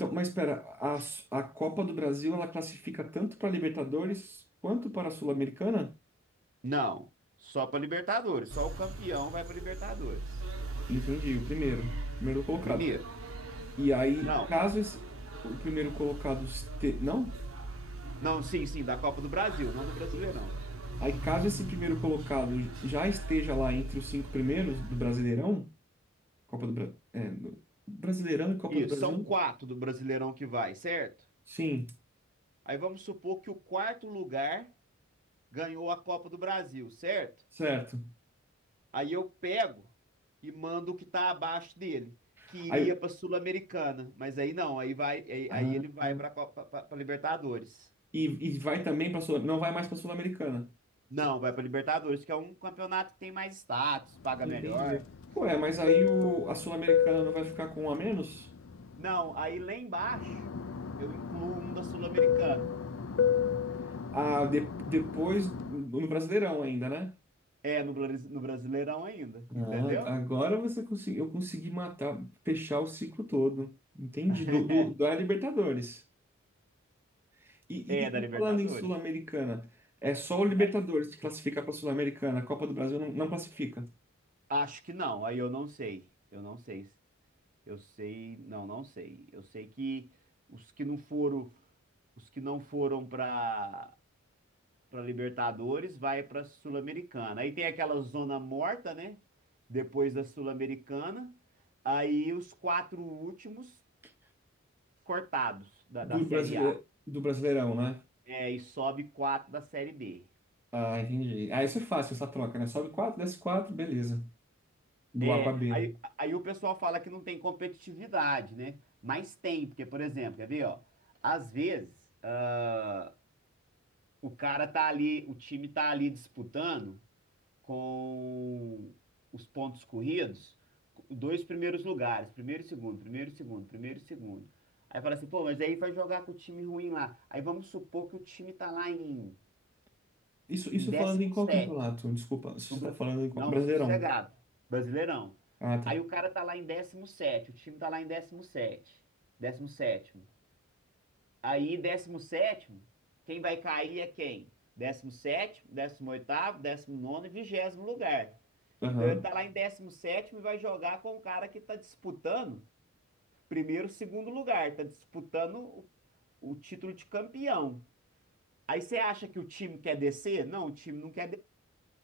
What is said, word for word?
Então, mas espera, a, a Copa do Brasil ela classifica tanto para Libertadores quanto para a Sul-Americana? Não, só para Libertadores. Só o campeão vai para Libertadores. Entendi, o primeiro, primeiro O colocado. primeiro. E aí, Não, caso esse- o primeiro colocado este... não? não, sim, sim, da Copa do Brasil, não do Brasileirão. Aí caso esse primeiro colocado já esteja lá entre os cinco primeiros do Brasileirão, Copa do Bra... é, do Brasileirão e Copa do Isso, são Brasil? quatro do Brasileirão que vai, certo? Sim. Aí vamos supor que o quarto lugar ganhou a Copa do Brasil, certo? Certo. Aí eu pego e mando o que tá abaixo dele, que iria Aí, para Sul-Americana, mas aí não, aí vai, aí, aí ele ah, vai para para Libertadores. e, e vai também para Sul... não vai mais para Sul-Americana. Não, vai para Libertadores, que é um campeonato que tem mais status, paga melhor. Entendi. Ué, mas aí o, a Sul-Americana não vai ficar com um a menos? Não, aí lá embaixo eu incluo um da Sul-Americana. Ah, de- depois no Brasileirão ainda, né? É, no, Bras- no Brasileirão ainda, Ah, entendeu? agora você conseguiu, eu consegui matar, fechar o ciclo todo. Entendi. Do, do- da Libertadores. E, É, da e- e falando em Libertadores. Sul-Americana, é só o Libertadores que classifica para Sul-Americana, a Copa do Brasil não, não classifica. Acho que não, aí eu não sei. Eu não sei. Eu sei, não, não sei. Eu sei que os que não foram, os que não foram para para Libertadores vai para Sul-Americana. Aí tem aquela zona morta, né? Depois da Sul-Americana. Aí os quatro últimos cortados da, da Do Série A. Brasile- do Brasileirão, né? É, e sobe quatro da Série B. Ah, entendi. Ah, isso é fácil, essa troca, né? Sobe quatro, desce quatro, beleza. Do A para É, B. aí, aí o pessoal fala que não tem competitividade, né? Mas tem, porque, por exemplo, quer ver, ó? Às vezes, ah, o cara tá ali, o time tá ali disputando com os pontos corridos, dois primeiros lugares, primeiro e segundo, primeiro e segundo, primeiro e segundo. Aí fala assim, pô, mas aí vai jogar com o time ruim lá. Aí vamos supor que o time tá lá em, Isso, em isso falando em décimo qual sétimo. campeonato? Desculpa, você No está Bra- falando em qual? Não, Brasileirão. sossegado. Brasileirão. Ah, Aí tá. o cara tá lá em décimo sétimo, o time tá lá em décimo sétimo. Décimo sétimo. Aí, décimo sétimo, quem vai cair é quem? Décimo sétimo, décimo oitavo, décimo nono e vigésimo lugar. Então ele Aham. tá lá em décimo sétimo e vai jogar com o cara que tá disputando primeiro, segundo lugar. Tá disputando o, o título de campeão. Aí você acha que o time quer descer? Não, o time não quer descer.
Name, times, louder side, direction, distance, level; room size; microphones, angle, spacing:
voice 1, 0.0-5.9 10.9-12.8 13.8-15.0 15.4-17.4 21.0-25.7 26.5-27.6 27.9-29.3 31.5-31.9 37.6-38.0 42.5-42.9 45.5-46.2 48.1-50.7 54.4-55.0 55.4-58.5 64.1-67.2 69.5-76.0 77.7-79.7 80.0-83.9 106.0-108.0 110.7-114.3 115.1-115.9 140.5-144.0 145.6-145.9 158.8-159.2, equal, 10° right, 0.9 m, -32 dB
voice 2, 6.6-7.1 7.4-10.2 12.6-13.0 14.2-14.5 18.2-20.5 28.7-31.1 32.7-34.7 35.5-37.3 38.9-39.8 40.4-42.1 42.5-47.7 51.1-55.0 59.0-60.4 61.0-62.7 67.6-70.1 74.3-74.9 77.9-78.9 80.6-80.7 84.5-86.0 86.3-86.9 87.7-90.0 90.5-91.5 92.4-93.9 94.9-99.2 99.7-101.3 101.8-103.7 105.1-106.7 108.3-110.2 115.2-115.9 116.2-118.8 119.0-120.8 121.2-121.9 122.2-123.1 124.2-127.0 127.7-128.9 129.3-130.5 131.1-134.4 134.9-139.3 140.8-141.1 141.5-141.7 142.7-142.9 143.3-143.6 143.9-144.2 144.7-145.3 145.9-148.8 149.4-150.0 151.4-152.8 153.3-154.5 154.8-158.3 158.9-162.6 163.5-165.8 166.4-167.8 168.7-171.4, right 2 dB, 40° right, 0.9 m, -34 dB
sound 1, 8.5-25.2, right 2 dB, 75° right, 1.1 m, -39 dB
Fixed-wing aircraft airplane, 54.3-59.6 60.0-65.8, left 8 dB, 70° left, 0.5 m, -31 dB
10.0 x 4.0 x 2.8 m
head